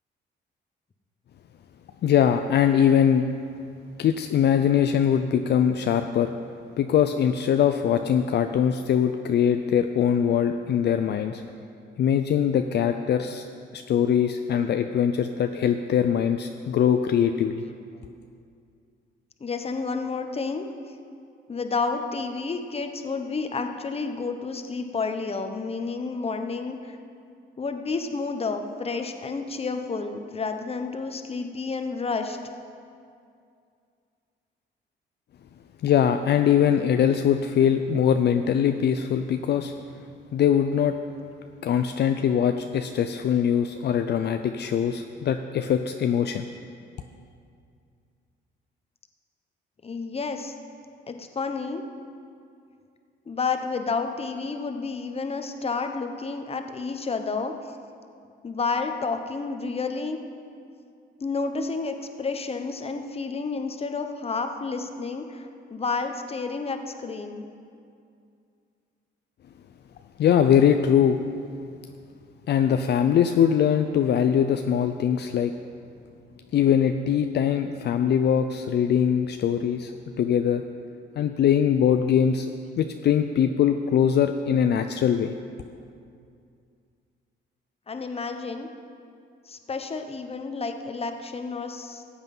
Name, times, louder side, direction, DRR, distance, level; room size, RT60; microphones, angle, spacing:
voice 1, 2.0-3.2 4.0-6.3 6.8-11.4 12.0-13.4 13.7-17.6 35.8-39.7 40.3-40.9 41.6-46.5 70.2-71.2 72.5-75.5 76.5-79.9 80.2-80.6 81.2-82.5 82.8-85.4, left 8 dB, 60° left, 7 dB, 0.5 m, -22 dB
voice 2, 19.4-20.6 21.5-27.0 27.6-32.4 49.8-50.5 51.1-51.8 53.3-57.5 58.4-60.2 61.2-67.4 87.9-88.7 89.5-92.0, left 4 dB, 30° left, 6 dB, 1.0 m, -30 dB
14.5 x 8.1 x 5.5 m, 2.4 s
cardioid pair, 90°, 20 cm